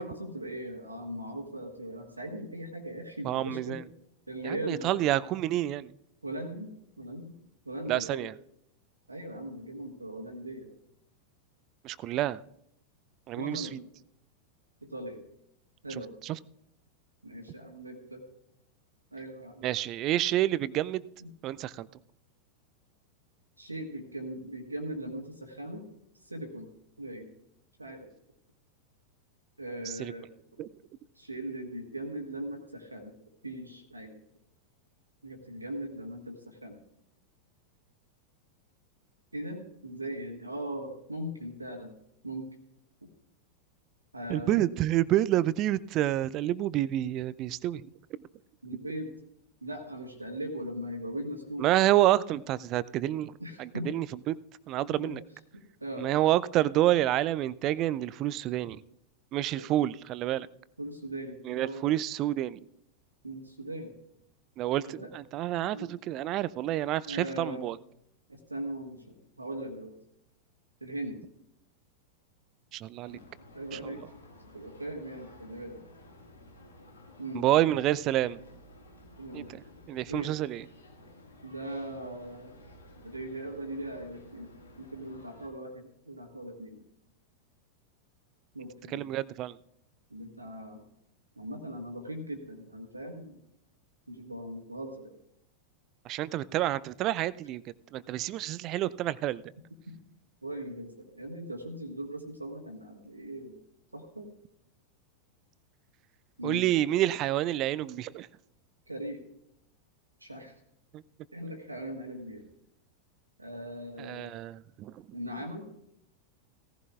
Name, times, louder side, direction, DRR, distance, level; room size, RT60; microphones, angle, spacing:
voice 1, 0.0-3.8 4.3-5.1 6.2-6.7 7.0-7.3 7.6-8.3 9.1-10.7 13.4-13.7 14.8-15.2 15.8-16.1 17.2-18.2 19.1-19.8 21.2-21.3 23.6-25.8 26.2-26.7 27.0-27.3 27.8-28.1 29.6-30.3 31.2-33.1 33.4-34.1 35.2-36.8 39.3-41.9 42.2-42.5 43.0-43.1 44.1-44.7 48.6-49.1 49.6-51.7 53.4-53.9 54.9-55.2 55.8-56.1 59.6-59.7 60.8-61.9 63.2-63.9 64.9-65.1 65.7-65.9 67.0-67.6 68.3-69.9 70.8-71.2 73.5-74.0 74.5-75.8 77.2-77.4 79.2-79.5 80.1-80.3 81.4-82.5 83.0-84.5 84.8-86.8 88.5-89.0 90.1-90.8 91.4-93.4 94.1-95.2 99.9-100.0 100.4-103.5 103.9-104.3 106.4-106.6 108.9-109.2 110.2-110.5 111.3-112.4 113.4-114.3 115.1-115.7, right 1 dB, 80° right, 3 dB, 1.5 m, -39 dB
voice 2, 3.2-3.8 4.4-5.9 7.9-8.3 11.8-12.4 13.3-13.8 16.2-16.4 19.6-21.0 21.4-21.9 29.9-30.1 30.6-30.7 44.3-47.9 51.6-54.4 54.7-55.2 56.0-58.8 59.3-60.5 61.4-62.6 64.6-67.8 72.7-73.2 73.7-74.0 77.3-78.4 79.3-80.6 88.9-89.6 96.0-99.4 106.4-108.3 110.9-111.0 114.0-115.0, right 14 dB, 35° right, 20 dB, 0.4 m, -28 dB
sound 1, 73.1-85.5, left 1 dB, 70° left, 1.8 m, -53 dB
17.0 x 15.0 x 2.4 m, 0.77 s
figure-of-eight pair, 90°, 0 cm